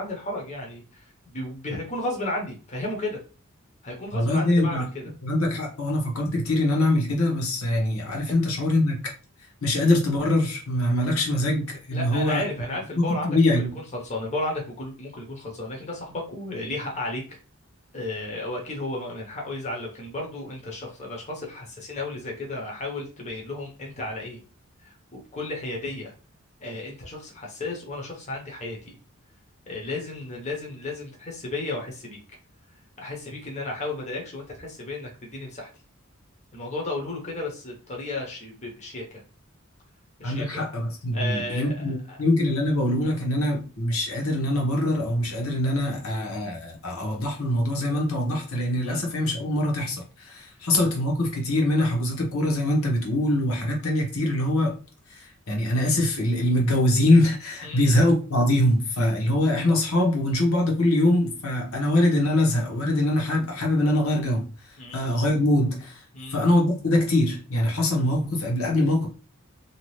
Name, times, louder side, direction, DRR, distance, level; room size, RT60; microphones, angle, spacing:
voice 1, 0.0-3.2 3.8-5.1 11.9-17.4 17.9-24.4 24.8-26.1 26.6-28.9 29.7-32.2 33.0-35.7 36.5-39.2 40.2-40.7 41.1-42.2 48.8-49.0 57.6-58.0 64.8-65.0 66.1-66.4, left 2 dB, 35° left, -1 dB, 0.8 m, -33 dB
voice 2, 4.1-4.9 5.2-9.1 9.6-12.4 13.0-13.8 40.2-54.7 55.1-64.4 64.9-66.0 66.3-69.1, left 1 dB, 70° left, 0 dB, 1.0 m, -23 dB
2.8 x 2.4 x 3.1 m, 0.35 s
head